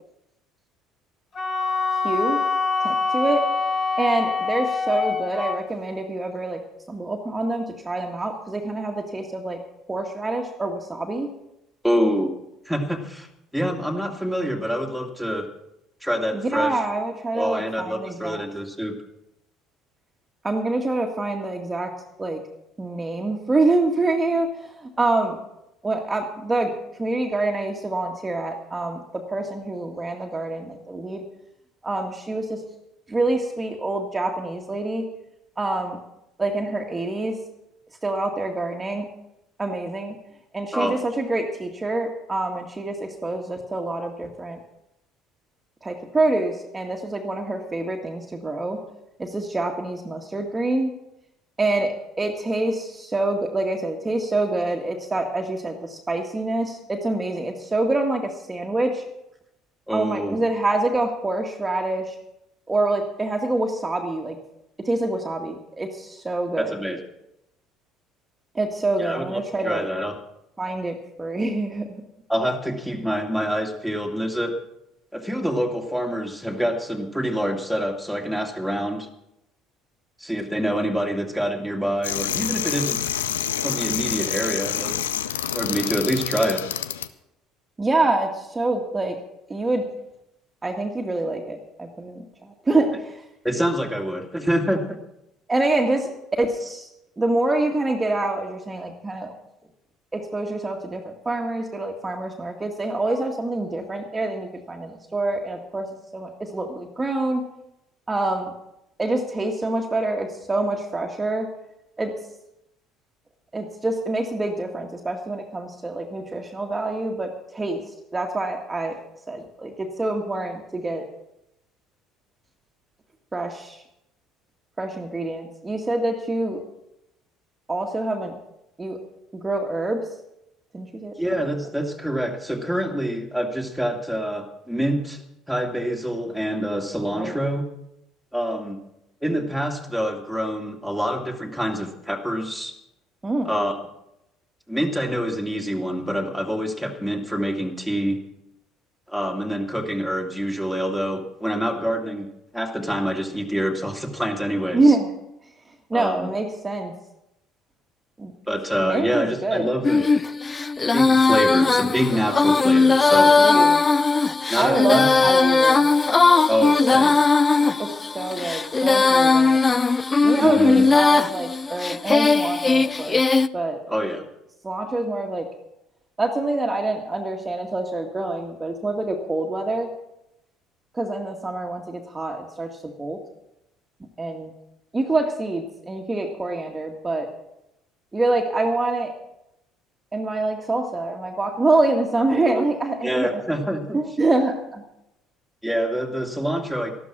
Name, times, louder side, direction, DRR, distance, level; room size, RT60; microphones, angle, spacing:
Wind instrument woodwind instrument, 1.4-5.6, left 4 dB, 45° left, 5.0 m, -24 dB
voice 1, 2.0-2.4 2.8-3.5 4.0-6.6 6.9-9.6 9.9-11.3 16.3-18.4 20.4-21.9 22.2-22.4 22.8-25.4 25.8-26.7 27.0-31.2 31.8-32.6 33.1-35.1 35.6-36.0 36.4-37.4 38.0-39.1 39.6-40.2 40.5-44.6 45.8-48.8 49.2-50.9 51.6-59.0 59.9-62.2 62.7-64.4 64.8-66.7 68.5-69.9 70.6-72.0 87.8-89.2 89.5-89.9 90.6-93.2 95.5-96.1 96.4-96.9 97.2-99.3 100.1-105.9 106.1-107.4 108.1-108.5 109.0-111.5 112.0-112.1 113.5-117.8 118.1-119.0 119.3-121.1 123.3-123.8 124.8-126.6 127.7-128.3 128.8-129.0 129.3-130.0 130.7-131.2 137.1-137.4 143.2-143.5 154.7-155.2 155.9-156.9 158.2-158.3 158.8-159.7 163.0-163.9 164.6-165.9 167.8-169.6 170.2-173.2 173.5-173.8 174.6-175.5 176.2-179.9 180.9-183.2 184.2-184.5 184.9-187.3 188.1-189.1 190.1-193.4 193.9-194.8, right 2 dB, 20° right, 2 dB, 1.9 m, -26 dB
voice 2, 11.8-12.3 12.7-13.3 13.5-15.5 16.0-16.8 17.3-19.0 40.7-41.0 59.9-60.4 66.6-67.0 69.0-70.1 72.3-74.6 75.1-79.1 80.2-83.0 83.6-85.0 85.5-86.6 93.4-95.0 131.2-135.2 135.5-137.6 138.3-138.8 139.2-142.7 143.4-143.8 144.7-148.2 149.1-152.3 152.5-155.0 155.9-156.3 158.5-160.1 160.9-163.4 164.5-165.1 166.5-167.2 170.4-170.8 173.9-174.2 192.5-192.7 193.0-194.0 195.6-197.0, equal, ahead, 1 dB, 2.4 m, -26 dB
sound 1, 82.0-87.1, left 10 dB, 80° left, 0.6 m, -27 dB
Female singing, 159.8-173.5, left 4 dB, 25° left, 0.5 m, -18 dB
13.0 x 12.5 x 6.1 m, 0.84 s
hypercardioid pair, 60°, 0 cm